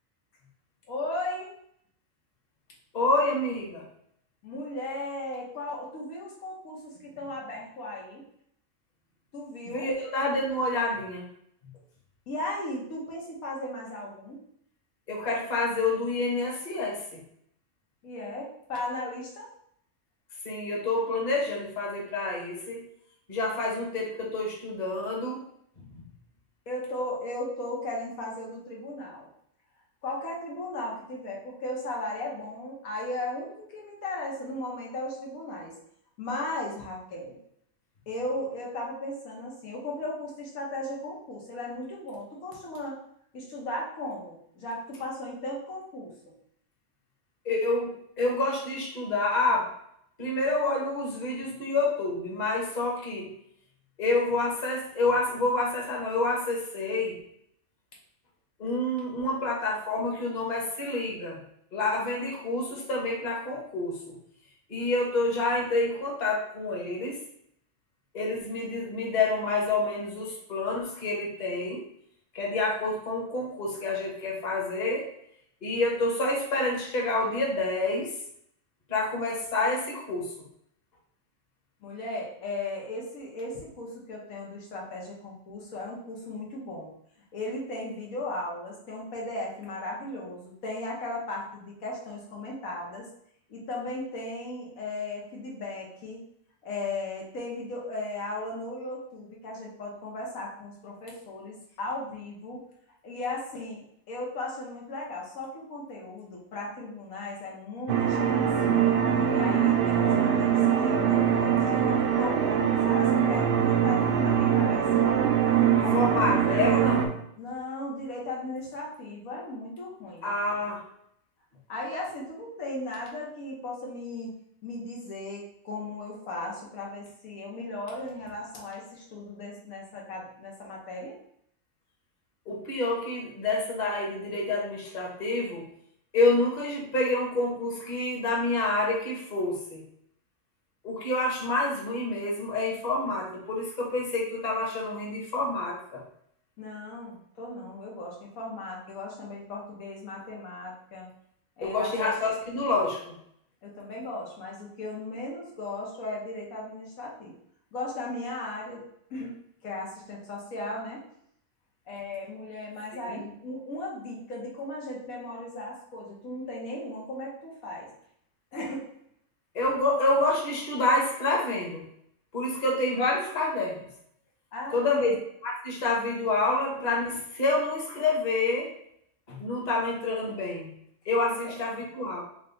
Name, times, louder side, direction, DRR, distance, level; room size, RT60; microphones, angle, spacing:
voice 1, 0.9-1.5 4.4-8.2 9.3-9.9 12.3-14.4 18.0-19.5 26.7-29.3 30.0-35.7 36.2-37.4 38.1-43.0 43.3-46.3 81.8-86.9 87.3-93.1 93.5-96.2 96.6-102.6 103.0-103.8 104.1-108.5 109.3-114.9 115.7-116.2 117.4-120.3 121.7-124.3 124.6-131.1 146.6-151.1 151.6-152.1 153.6-157.3 157.7-158.8 159.1-159.3 159.6-161.0 161.9-167.9 168.5-168.8 174.5-175.1 181.3-181.5, left 2 dB, 90° left, -2 dB, 1.5 m, -36 dB
voice 2, 2.9-3.8 9.6-11.3 15.1-17.2 20.4-22.8 23.3-25.4 25.8-25.9 47.4-49.7 50.2-53.3 54.0-57.2 58.6-61.4 61.7-64.2 64.7-67.2 68.1-71.8 72.3-75.0 75.6-78.1 78.9-80.3 115.8-117.1 120.2-120.8 132.5-135.7 136.1-139.8 140.8-146.0 151.6-153.2 163.0-163.2 169.5-171.9 172.3-173.9 174.7-175.1 175.4-178.7 179.3-180.7 181.0-182.2, left 2 dB, 35° left, -2 dB, 1.0 m, -28 dB
sound 1, 107.9-117.1, right 8 dB, 65° right, 0.6 m, -23 dB
4.0 x 2.2 x 3.9 m, 0.70 s
omnidirectional pair, 1.4 m